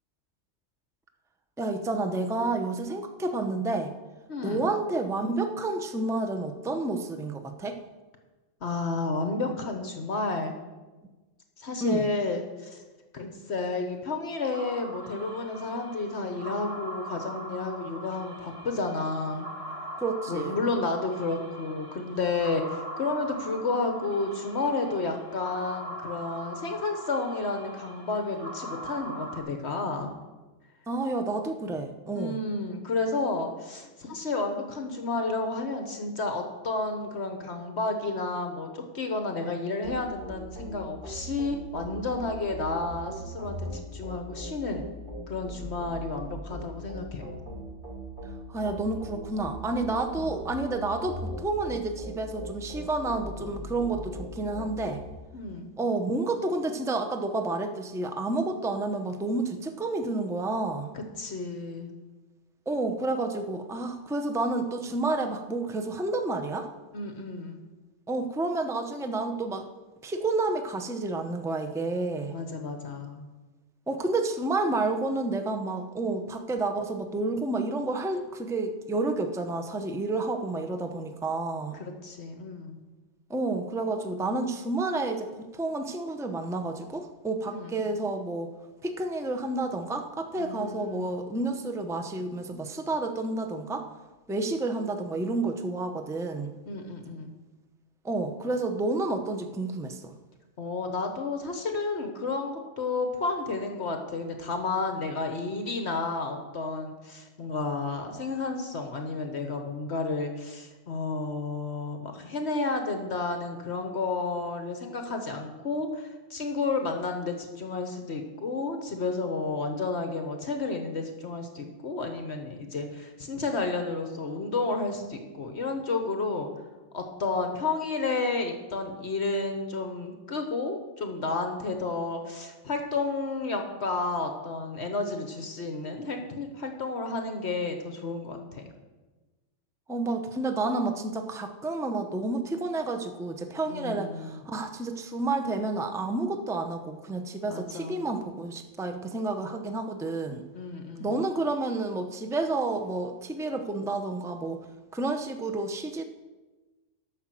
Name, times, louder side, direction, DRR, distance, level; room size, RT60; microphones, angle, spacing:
voice 1, 1.6-3.9 4.4-7.8 11.8-12.1 20.0-20.6 30.9-32.4 48.5-55.0 55.8-60.9 62.7-66.7 68.1-69.7 70.0-72.4 73.9-81.8 83.3-88.5 88.8-93.9 94.3-96.5 98.0-100.1 139.9-150.4 151.0-154.7 154.9-156.0, right 2 dB, 5° right, 6 dB, 0.6 m, -30 dB
voice 2, 4.3-4.6 8.6-10.6 11.6-12.8 13.1-19.5 20.3-30.1 32.1-44.9 45.3-47.3 50.1-50.3 55.3-55.7 60.9-61.9 66.9-67.6 72.3-73.3 81.7-82.8 87.5-87.8 90.4-91.2 96.7-97.3 100.6-126.5 126.9-138.7 143.7-144.4 147.4-148.0 150.5-151.2, left 3 dB, 60° left, 5 dB, 1.3 m, -31 dB
sound 1, 14.5-29.4, equal, 65° right, 4.0 m, -41 dB
sound 2, 39.8-55.1, equal, 40° right, 3.8 m, -40 dB
11.5 x 6.2 x 7.5 m, 1.2 s
omnidirectional pair, 1.3 m